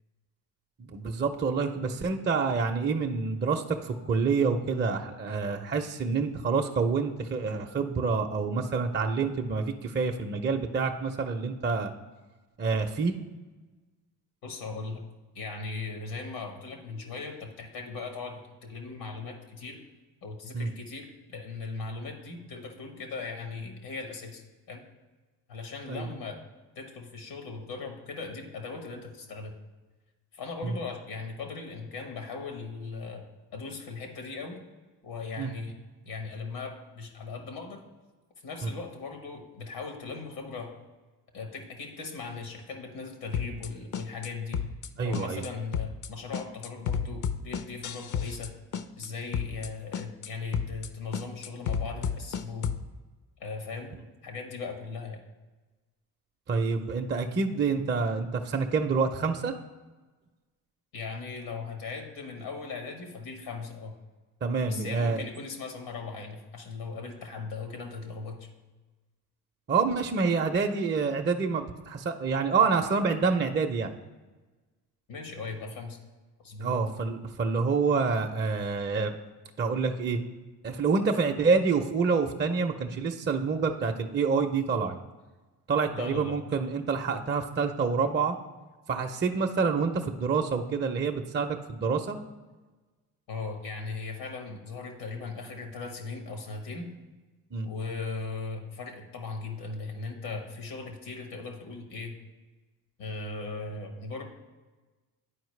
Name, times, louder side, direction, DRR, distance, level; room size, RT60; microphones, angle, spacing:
voice 1, 0.8-11.9 12.6-13.1 20.5-20.7 25.9-26.1 30.6-30.7 35.4-35.5 38.6-38.7 45.0-45.5 56.5-59.5 64.4-65.3 69.7-73.9 76.6-79.2 79.6-80.2 80.6-85.0 85.7-88.4 88.9-92.2 97.5-97.7, right 4 dB, 25° right, 3 dB, 0.5 m, -27 dB
voice 2, 14.4-15.0 15.3-19.8 20.2-24.8 25.5-26.4 26.7-29.5 30.3-33.2 33.5-34.6 35.0-35.7 36.0-37.8 38.4-40.7 41.3-44.6 45.0-48.5 49.0-52.8 53.4-53.9 54.2-55.2 60.9-63.9 64.7-68.5 75.1-76.0 76.4-76.7 85.9-86.4 93.3-96.9 97.6-102.1 103.0-104.2, left 4 dB, 80° left, 4 dB, 1.3 m, -38 dB
sound 1, 43.3-43.7 43.9-44.3 44.5-44.9 45.1-45.5 45.7-46.1 46.3-48.5 48.7-49.1 49.3-49.7 49.9-50.3 50.5-50.9 51.1-52.8, left 7 dB, 45° left, 0.6 m, -31 dB
10.0 x 4.5 x 3.2 m, 1.2 s
supercardioid pair, 60°, 43 cm